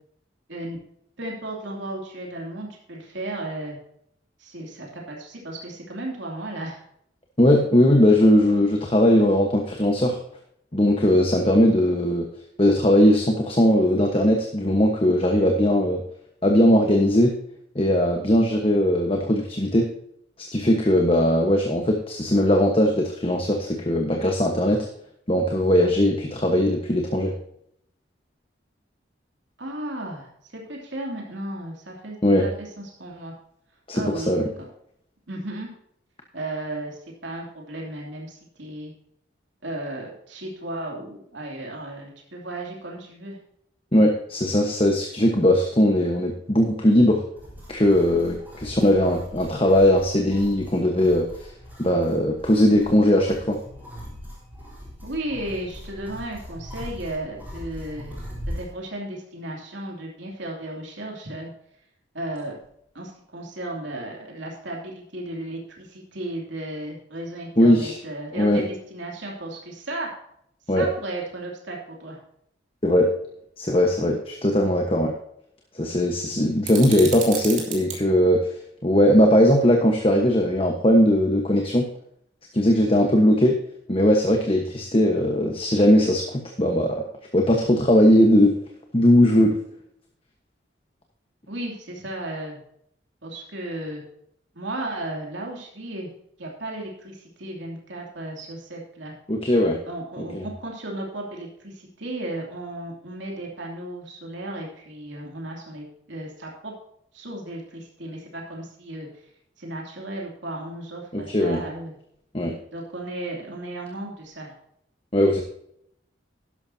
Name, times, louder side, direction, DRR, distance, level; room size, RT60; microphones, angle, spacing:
voice 1, 1.2-3.8 4.4-6.8 29.6-33.3 33.9-34.3 34.6-34.7 35.3-35.7 36.3-38.9 39.6-43.4 55.0-58.2 58.5-61.5 62.1-62.6 62.9-70.1 70.8-72.2 91.5-92.6 93.2-94.0 94.5-96.1 96.4-99.1 99.9-106.7 107.1-109.1 109.6-111.9 112.7-114.5, right 1 dB, 75° right, -1 dB, 2.9 m, -34 dB
voice 2, 7.4-10.2 10.7-12.3 12.6-16.0 16.4-17.3 17.7-19.9 20.5-24.8 25.3-27.3 32.2-32.5 33.9-34.5 43.9-47.2 47.7-51.5 51.8-53.6 67.6-68.0 68.3-68.6 70.7-70.9 72.8-73.1 73.6-75.1 75.7-78.5 78.8-81.9 82.5-83.6 83.9-87.0 87.3-88.5 88.9-89.5 99.3-99.8 100.3-100.4 111.1-111.6 112.3-112.5 115.1-115.4, left 1 dB, 30° left, 2 dB, 1.2 m, -19 dB
sound 1, 47.4-58.7, equal, 10° right, 3.7 m, -40 dB
sound 2, 76.6-78.0, right 6 dB, 40° right, 3.3 m, -32 dB
12.5 x 11.0 x 2.8 m, 0.71 s
head